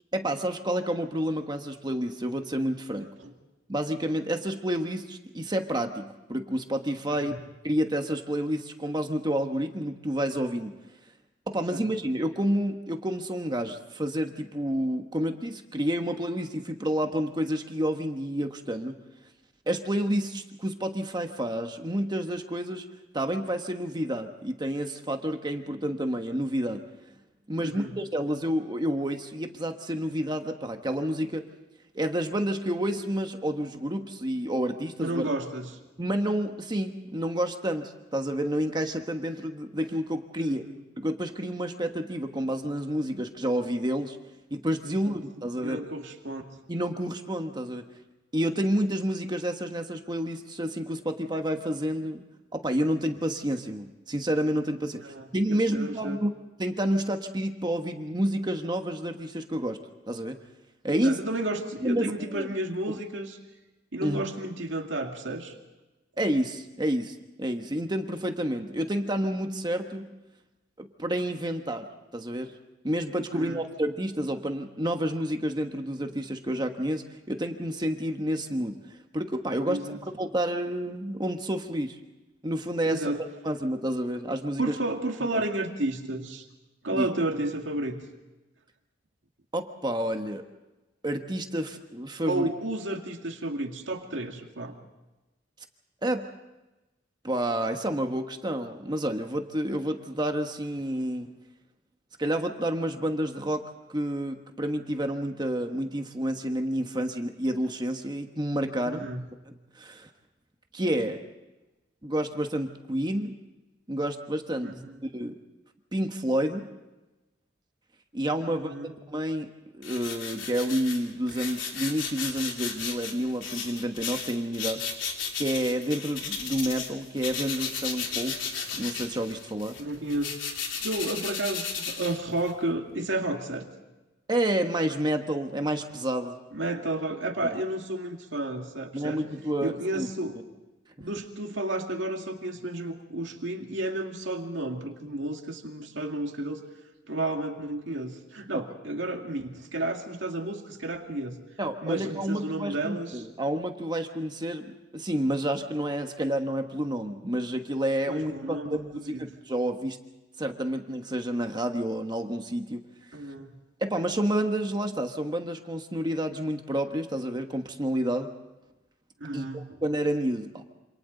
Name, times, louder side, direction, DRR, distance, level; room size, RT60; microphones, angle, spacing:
voice 1, 0.1-3.1 3.7-7.3 7.6-10.8 11.5-19.0 19.7-22.8 23.1-26.8 27.5-31.4 31.9-35.3 36.0-40.6 41.0-44.2 44.5-45.8 46.7-47.8 48.3-52.2 52.5-56.3 56.6-59.8 60.1-60.4 60.8-61.2 61.8-62.5 64.0-64.2 66.2-70.1 70.8-71.9 72.1-72.6 72.8-78.8 79.1-79.8 80.2-82.0 82.4-83.0 83.4-84.7 85.3-85.4 86.9-87.1 89.5-90.4 91.0-92.5 96.0-96.3 97.2-101.3 102.2-109.1 109.8-110.1 110.7-111.2 112.0-113.3 113.9-114.8 115.1-115.3 115.9-116.7 118.1-124.8 125.4-128.4 128.7-129.8 134.3-136.3 137.4-137.6 138.9-140.1 148.5-148.6 151.6-160.0 160.4-162.8 163.8-168.3 169.3-169.4 169.8-170.6, equal, 25° right, 5 dB, 1.2 m, -29 dB
voice 2, 7.1-7.4 11.7-11.8 27.6-27.9 35.0-35.8 40.4-40.8 44.8-45.1 45.6-46.6 55.0-56.2 60.9-63.4 63.9-65.6 73.3-73.6 79.7-80.0 82.8-83.2 84.6-86.5 86.8-88.0 92.3-94.8 108.8-109.3 114.6-115.0 118.5-118.9 129.8-130.4 130.7-133.7 136.5-139.2 139.6-140.4 141.0-146.6 147.1-151.4 151.8-153.3 158.1-159.3 163.1-163.5 169.2-169.8, right 1 dB, 80° right, 3 dB, 2.2 m, -32 dB
sound 1, 119.8-126.9 127.2-132.6, left 6 dB, 90° left, 3.2 m, -34 dB
27.5 x 27.0 x 4.0 m, 1.0 s
head